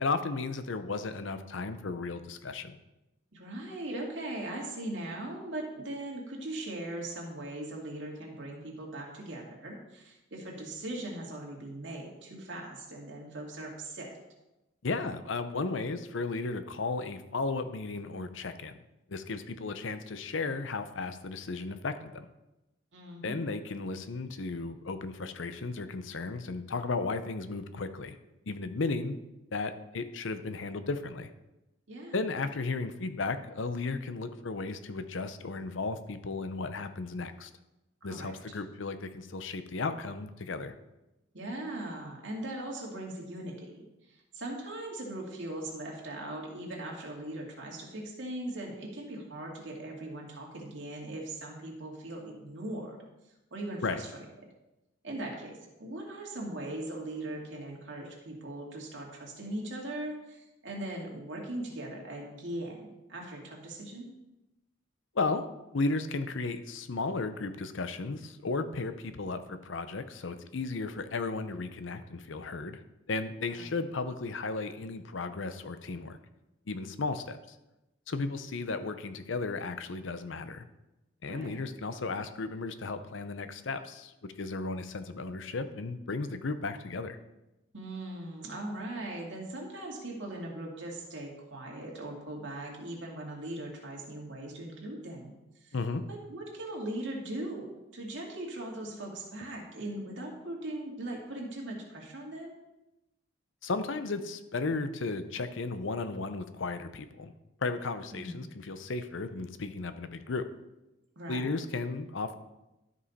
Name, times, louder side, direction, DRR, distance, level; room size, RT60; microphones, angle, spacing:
voice 1, 0.0-2.8 14.8-18.7 19.1-22.3 23.2-28.2 28.5-29.2 29.5-31.3 32.1-37.5 38.0-40.7 53.8-54.0 65.1-65.4 65.7-72.8 73.1-76.2 76.7-77.6 78.1-80.7 81.2-87.2 95.7-96.0 103.6-107.3 107.6-110.5 111.3-112.4, left 3 dB, 75° left, 10 dB, 0.6 m, -34 dB
voice 2, 3.3-14.1 22.9-23.4 31.9-32.2 38.0-38.3 41.3-53.0 53.5-54.3 55.0-64.1 73.5-73.8 81.3-81.6 87.7-95.3 95.6-95.8 96.1-102.5 108.1-108.4 111.2-111.5, right 1 dB, 65° right, -2 dB, 2.2 m, -40 dB
12.5 x 5.4 x 4.1 m, 0.96 s
head